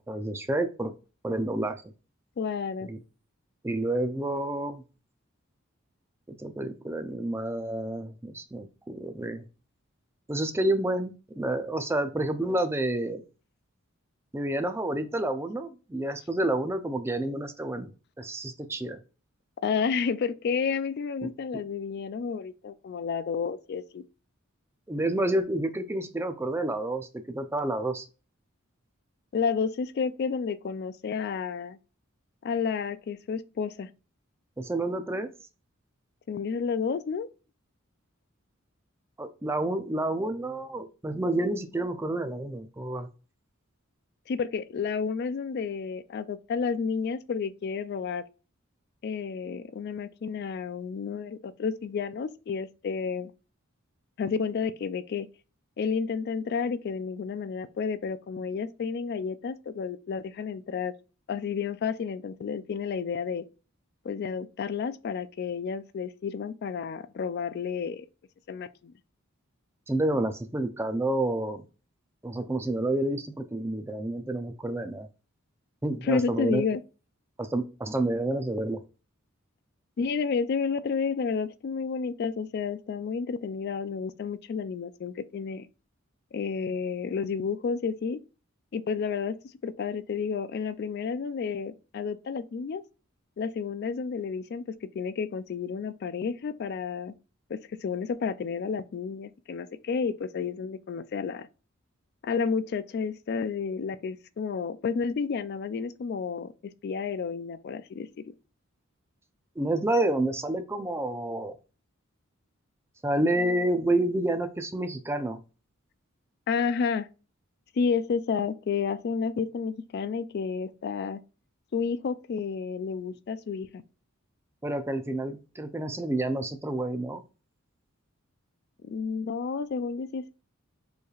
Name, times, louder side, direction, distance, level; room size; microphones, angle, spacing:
voice 1, 0.1-0.9 1.2-1.8 2.9-3.0 3.6-4.8 6.4-9.4 10.3-13.2 14.3-17.9 18.2-19.0 21.2-21.3 24.9-28.1 34.6-35.3 39.2-43.1 69.9-71.6 72.2-75.1 75.8-76.6 77.4-78.8 109.6-111.6 113.0-115.4 124.6-127.2, right 1 dB, 10° right, 0.4 m, -29 dB
voice 2, 2.4-2.9 19.6-24.0 29.3-31.8 32.4-33.9 36.3-37.3 44.3-48.2 49.0-53.3 54.2-55.3 55.8-60.9 61.3-63.5 64.0-68.1 68.5-68.9 76.0-76.8 80.0-85.7 86.3-88.2 88.7-89.4 89.6-92.8 93.4-97.1 97.5-101.5 102.2-106.5 106.8-108.1 116.5-117.1 117.8-121.2 121.7-123.8 128.8-130.3, left 5 dB, 50° left, 0.3 m, -31 dB
6.9 x 3.2 x 2.4 m
head